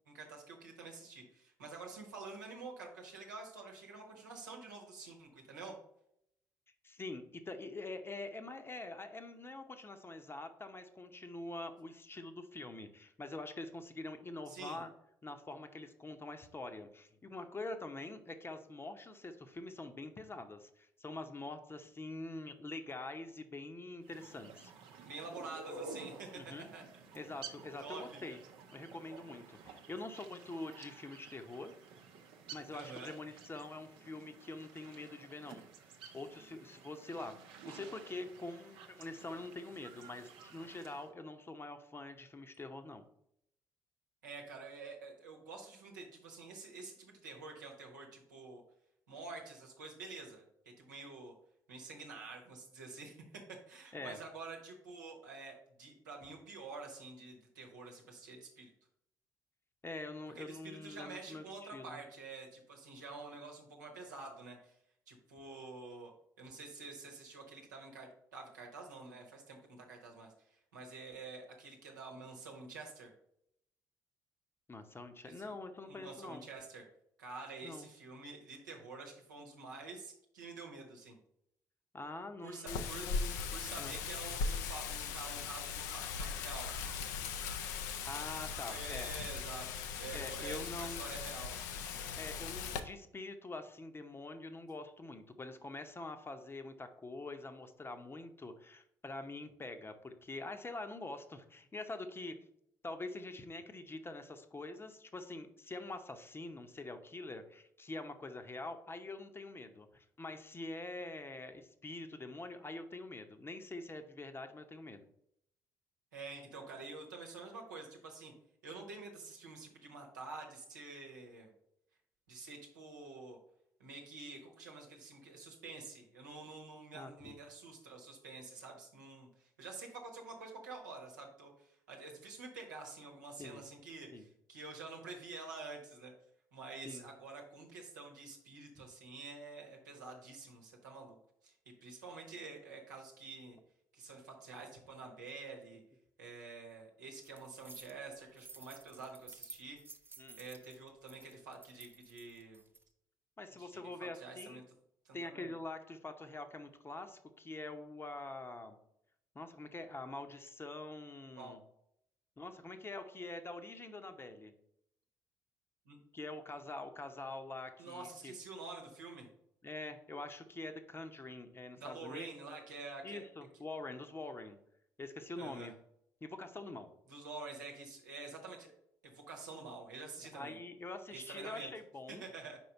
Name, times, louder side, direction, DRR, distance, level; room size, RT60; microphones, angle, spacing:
voice 1, 0.1-5.7 14.5-14.8 25.0-26.8 27.8-28.2 32.7-33.1 44.2-48.6 49.1-51.3 51.7-58.7 60.3-64.8 65.1-66.1 66.4-73.1 75.2-75.5 75.9-76.8 77.2-81.2 82.4-83.1 83.5-86.7 88.7-91.9 116.1-118.3 118.6-121.5 122.3-123.4 123.8-136.1 136.5-141.1 141.4-141.5 141.8-143.6 143.9-145.8 146.2-149.8 150.4-152.7 153.6-154.6 155.0-155.5 161.4-161.6 165.9-166.0 167.8-169.3 171.8-173.2 175.4-175.7 177.1-178.7 179.0-180.6 181.1-181.7 182.1-182.6, right 3 dB, 80° right, 1 dB, 1.0 m, -48 dB
voice 2, 6.8-14.9 15.2-24.7 26.3-26.7 27.1-28.4 28.7-31.7 32.5-35.6 36.1-37.4 37.6-43.0 53.9-54.2 59.8-62.0 74.7-76.5 77.6-77.9 81.9-83.3 83.8-83.9 88.0-89.1 90.1-91.1 92.2-102.4 102.8-115.1 126.9-127.4 133.4-133.6 134.1-134.2 136.8-137.1 150.2-150.4 153.4-154.6 155.1-158.8 159.3-161.6 162.4-164.5 166.1-168.3 169.6-172.3 173.0-174.6 175.0-175.7 176.2-176.9 180.3-182.2, left 2 dB, 25° left, 7 dB, 0.8 m, -45 dB
sound 1, 24.0-41.1, right 4 dB, 60° right, 0.7 m, -53 dB
Wind, 82.7-92.8, left 5 dB, 75° left, 0.5 m, -39 dB
sound 2, 147.2-147.9 148.3-152.8, right 3 dB, 20° right, 0.6 m, -53 dB
4.8 x 4.5 x 5.4 m, 0.74 s
figure-of-eight pair, 45°, 10 cm